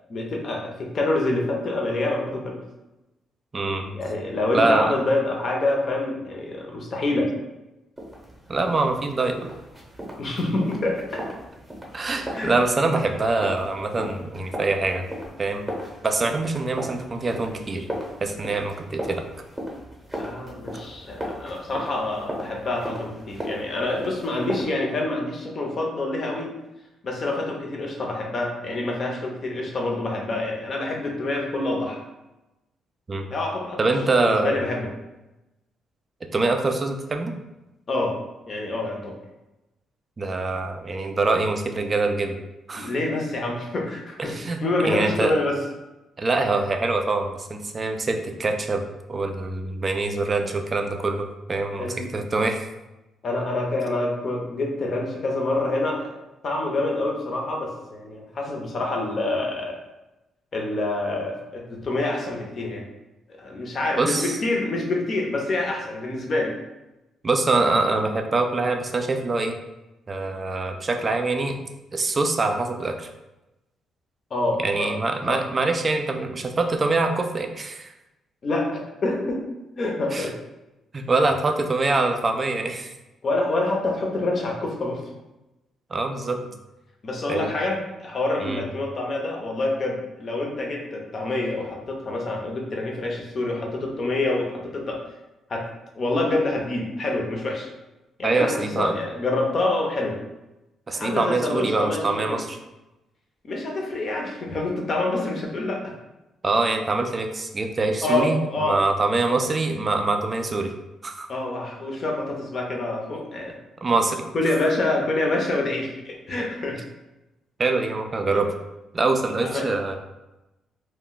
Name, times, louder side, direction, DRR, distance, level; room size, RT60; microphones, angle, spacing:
voice 1, 0.1-2.6 3.9-7.3 10.2-11.3 12.3-12.5 20.2-26.5 27.0-32.0 33.3-34.9 37.9-38.2 38.5-39.2 42.7-45.6 51.8-52.1 53.2-56.2 56.4-59.8 60.5-62.8 63.4-66.5 74.3-75.0 75.3-75.4 78.4-79.4 79.8-80.3 81.2-81.3 83.2-85.1 87.0-95.0 95.5-95.7 96.0-97.7 98.2-100.2 100.9-102.4 103.4-105.9 108.0-108.8 111.3-113.6 114.3-116.8 118.3-118.4 119.4-119.7, left 2 dB, 45° left, 0 dB, 0.7 m, -27 dB
voice 2, 3.5-3.9 4.5-4.9 8.5-9.4 11.9-15.1 15.4-15.7 16.0-17.9 18.2-19.2 33.1-33.3 33.8-34.6 36.3-37.3 40.2-42.4 42.7-42.9 44.2-45.3 46.2-48.8 49.1-52.7 64.0-64.4 67.2-69.6 70.1-71.6 71.9-73.1 74.6-77.9 80.1-80.3 80.9-82.9 85.9-86.4 87.3-87.5 88.4-88.6 98.2-98.9 100.9-102.6 106.4-110.7 111.0-111.3 113.8-114.2 117.6-118.5 118.9-120.0, right 3 dB, 30° right, 5 dB, 0.4 m, -24 dB
sound 1, 8.0-24.6, equal, 10° right, 0.8 m, -37 dB
2.2 x 2.1 x 3.8 m, 0.99 s
cardioid pair, 90°, 0 cm